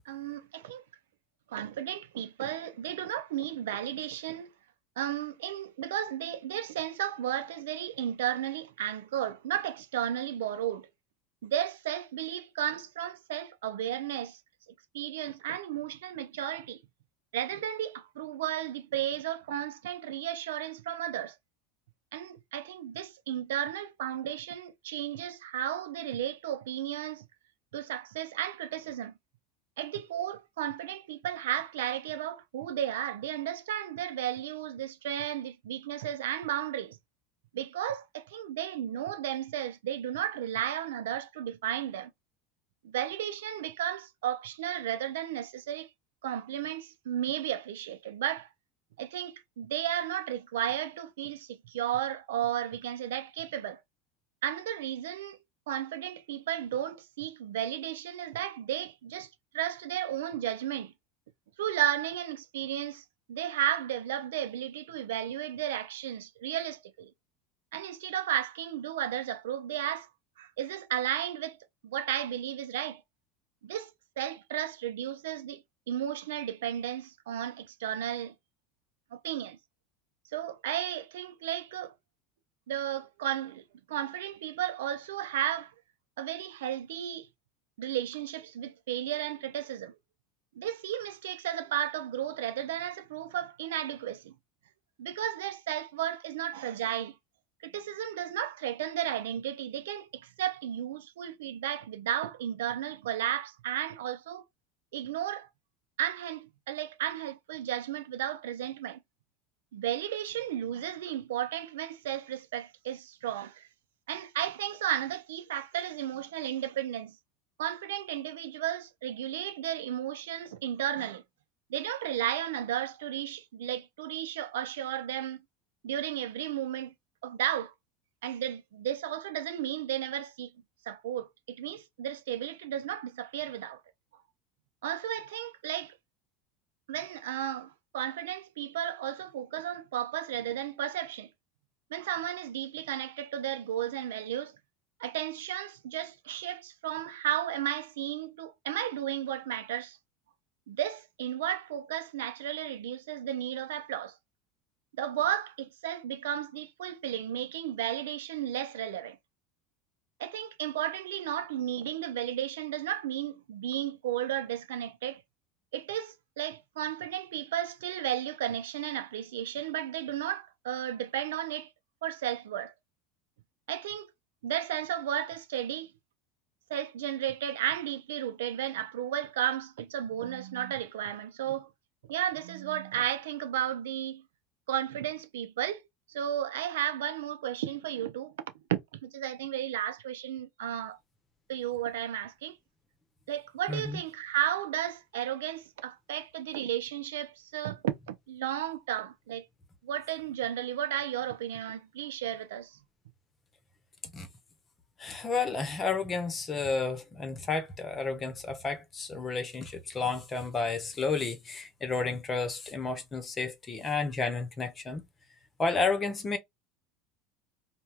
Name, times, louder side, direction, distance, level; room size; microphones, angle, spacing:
voice 1, 0.1-0.8 1.5-4.5 5.0-10.9 11.4-14.4 14.9-16.8 17.3-21.4 22.1-27.2 27.7-29.1 29.8-37.0 37.5-42.1 42.8-45.9 46.2-48.5 49.0-53.8 54.4-55.4 55.7-59.3 59.5-60.9 61.6-67.1 67.7-70.1 70.4-71.6 71.8-73.0 73.6-73.9 74.2-78.3 79.1-79.6 80.3-81.9 82.7-85.7 86.2-87.3 87.8-90.0 90.6-94.3 95.0-97.2 97.6-104.4 104.9-105.5 106.0-109.0 109.7-113.7 114.1-117.2 117.6-121.2 121.7-125.4 125.8-126.9 127.2-127.7 128.2-130.5 130.9-133.8 134.8-136.0 136.9-141.3 141.9-144.5 145.0-150.0 150.7-154.1 155.0-159.2 160.2-165.2 165.7-171.7 172.0-172.7 173.7-174.1 174.4-175.9 176.7-181.7 182.1-184.2 184.7-185.8 186.1-188.3 188.7-191.0 191.5-192.6 193.3-199.4 199.8-202.8, right 11 dB, 90° right, 0.5 m, -33 dB
voice 2, 193.7-194.0 204.0-204.3 205.0-215.0 215.6-216.4, left 4 dB, 25° left, 0.9 m, -31 dB
2.7 x 2.2 x 3.4 m
supercardioid pair, 110°, 0 cm